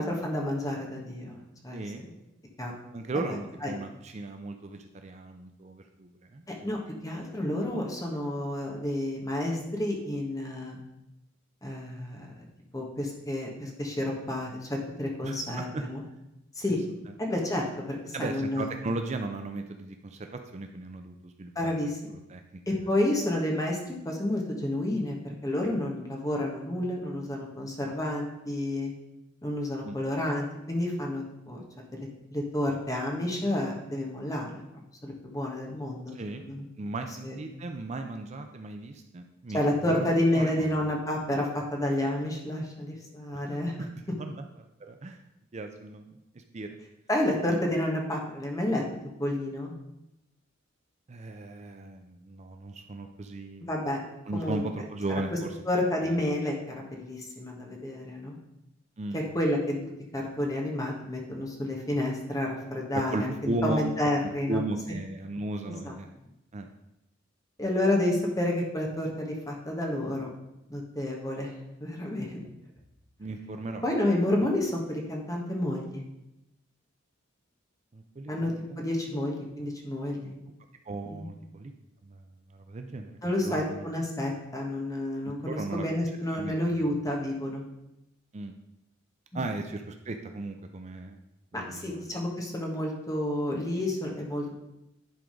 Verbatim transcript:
farfalla mangiare da Dio, cioè Sì? significa Anche loro hanno vabbè tipo una sai cucina molto vegetariana, molto verdure? Eh no, più che altro loro sono dei maestri in, ehm, tipo pesche pesche sciroppate, cioè tutte le conserve, no. Sì, Eh. eh beh certo, perché Eh sai beh, senza la non tecnologia non hanno metodi di conservazione, quindi hanno dovuto sviluppare queste Bravissimi. loro tecniche. E poi sono dei maestri in cose molto genuine, perché loro non lavorano nulla, non usano conservanti, non usano Mh. coloranti, quindi fanno tipo cioè delle le torte Amish devi mollarle proprio, son le più buone del mondo Sì? secondo me. Mai Sì. sentite, mai mangiate, mai viste? Mi Cioè la torta di mele di nonna Papera fatta dagli Amish, lasciali stare. Nonna Papera, mi piace il nome, ispira. Sai le torte di nonna Papera, le hai mai letto Topolino? Ehm, no, non sono così Vabbè, non sono un po' comunque troppo c'era giovane questa forse per torta di mele che era bellissima da vedere, no, che Mh. è quella che in tutti i cartoni animati mettono sulle finestre a Dopo raffreddare, il anche in Tom e fumo il Jerry, no, fumo sì, che annusano esa e eh. E allora devi sapere che quella torta lì fatta da loro, notevole, veramente. Mi informerò. Poi no, i mormoni son quelli che han tante mogli. Sono quelli che Hanno tipo dieci mogli, quindici mogli. Ma tipo tipo lì, una una roba del genere, Non lo so, è tipo tipo una setta, non non Anche loro conosco hanno la bene, cucina sono nello Utah vivono. Mh. Ah, è circoscritta comunque come Ma sì, come diciamo che sono molto lì son è mol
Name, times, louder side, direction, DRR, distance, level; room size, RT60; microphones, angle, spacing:
voice 1, 0.0-2.1 2.6-2.7 3.1-3.2 3.6-3.7 6.5-10.8 11.6-12.3 12.7-16.0 16.6-16.8 17.2-18.7 21.5-22.1 22.7-28.9 29.4-31.6 31.9-34.6 35.0-36.6 37.2-37.4 39.5-43.7 47.1-48.8 49.2-49.7 53.6-54.0 54.3-54.6 55.7-58.4 59.1-59.8 60.1-64.6 65.7-65.9 67.6-70.3 70.7-72.4 73.8-76.0 78.3-78.5 78.8-80.3 81.0-81.3 83.2-87.6 89.3-89.5 91.5-94.5, left 1 dB, 20° left, 0 dB, 1.4 m, -30 dB
voice 2, 1.7-2.0 2.9-6.8 15.2-15.4 15.7-15.8 16.7-16.8 18.1-21.8 22.3-22.4 29.8-30.0 36.1-36.5 36.8-40.9 43.3-43.6 44.1-45.2 45.5-46.8 51.1-53.7 54.3-55.5 56.0-56.2 59.0-59.2 62.9-63.8 64.5-66.1 66.5-66.7 73.2-73.8 77.9-79.2 80.0-80.1 80.9-81.7 82.0-82.2 82.5-83.1 83.4-83.8 85.4-85.8 86.3-86.9 88.3-88.5 89.3-91.2 91.5-92.1, right 2 dB, 35° right, 5 dB, 0.5 m, -36 dB
10.5 x 3.8 x 5.1 m, 0.89 s
head